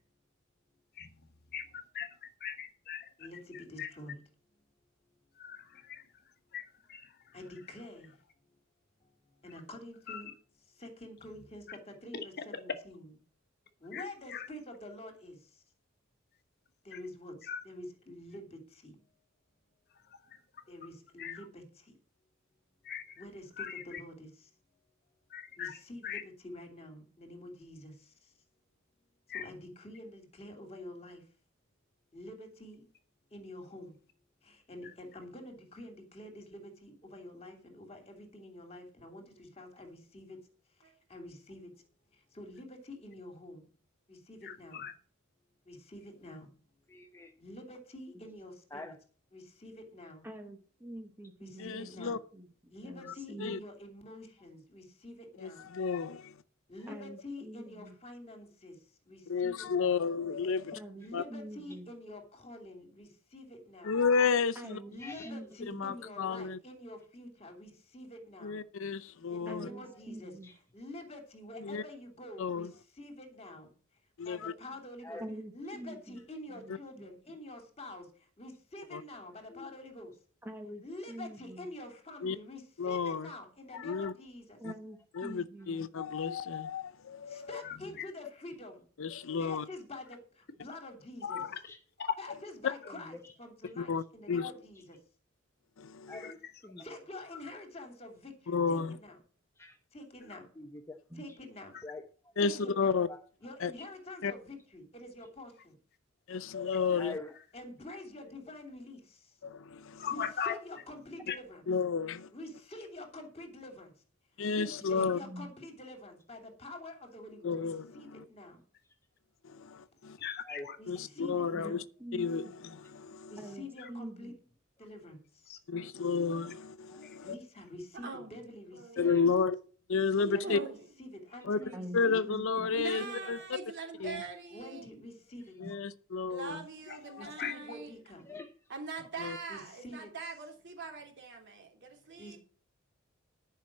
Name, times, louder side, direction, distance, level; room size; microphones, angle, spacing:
voice 1, 1.5-3.1 3.5-3.9 5.4-6.0 6.5-7.1 10.1-10.2 12.1-12.5 13.9-14.5 16.9-17.0 17.5-17.6 21.2-21.4 22.8-23.2 23.6-24.0 25.3-26.2 29.3-29.5 44.4-44.9 87.6-88.0 92.0-92.1 96.2-96.3 101.7-101.8 106.9-107.0 110.0-110.6 111.3-111.4 115.0-115.1 120.2-120.8 125.5-125.6 127.1-127.2 136.9-137.0 137.4-137.5, left 8 dB, 50° left, 1.2 m, -39 dB
voice 2, 3.2-4.2 7.3-8.1 9.4-10.3 10.8-13.1 13.8-15.4 16.8-19.0 20.7-21.9 23.2-24.5 25.6-28.1 29.3-31.2 32.1-32.9 33.3-34.0 34.4-40.4 41.1-41.7 42.3-43.7 44.1-44.9 45.7-46.5 47.4-48.9 49.3-50.3 51.4-52.2 52.7-55.7 56.7-58.8 59.1-60.1 60.9-64.0 64.9-68.6 69.3-70.3 70.7-73.7 74.2-75.2 75.5-78.1 78.4-80.1 80.8-84.6 87.3-88.8 89.4-91.4 92.2-95.0 96.8-99.2 99.9-100.5 101.2-101.7 102.4-102.9 103.4-105.7 107.5-109.2 110.1-111.6 112.3-113.9 114.5-118.6 120.8-121.8 123.3-124.3 124.8-125.2 127.2-129.2 130.2-132.2 132.6-133.4 134.5-135.6 137.2-138.3 139.5-140.1 142.2-142.4, left 1 dB, 30° left, 3.0 m, -47 dB
voice 3, 46.9-47.3 48.7-49.0 56.8-57.0 61.0-61.1 65.0-65.5 69.9-70.0 70.4-70.6 75.0-75.3 75.9-76.0 79.3-79.7 86.0-86.2 91.7-91.8 92.8-93.3 93.6-93.7 94.5-94.6 96.1-96.9 99.6-99.8 100.5-101.0 101.3-101.4 101.8-102.3 103.1-103.2 106.9-107.4 108.2-108.3 110.5-110.8 120.4-120.8 123.4-123.6 126.9-127.1 129.0-129.2 130.4-130.5 131.6-131.8 133.2-133.3 134.0-134.3 135.6-135.8 138.2-138.7 139.0-139.1, left 2 dB, 15° left, 0.8 m, -47 dB
voice 4, 50.2-53.6 56.9-58.0 60.7-61.9 64.5-65.0 65.2-65.9 69.5-70.5 75.2-76.2 76.5-77.4 80.4-81.7 84.6-85.8 101.1-101.3 114.9-115.5 121.5-122.3 123.4-124.3 131.7-132.7, right 1 dB, 10° right, 1.1 m, -46 dB
voice 5, 51.6-52.2 53.4-53.6 55.4-56.3 59.3-60.8 61.1-61.2 63.8-64.8 65.7-66.6 68.4-69.7 71.6-71.8 72.4-72.7 74.2-74.5 76.7-76.8 78.9-79.0 82.2-82.4 82.8-83.3 83.7-84.1 85.2-87.6 89.0-89.7 91.2-91.5 93.8-94.5 95.8-96.1 98.5-99.0 102.4-103.1 103.6-103.7 104.2-104.3 106.3-107.1 109.4-110.1 111.7-112.3 114.4-115.2 117.4-118.2 119.4-120.2 120.9-121.8 122.1-123.3 125.7-127.3 129.0-129.6 129.9-130.6 131.4-131.6 131.9-133.4 134.0-134.2 135.6-136.6 137.1-137.2 139.2-139.4, left 5 dB, 65° left, 0.6 m, -32 dB
voice 6, 128.0-128.3 128.7-129.1 130.4-130.7 132.7-134.9 136.3-137.9 138.7-142.4, right 4 dB, 60° right, 3.2 m, -42 dB
10.5 x 5.8 x 7.3 m
head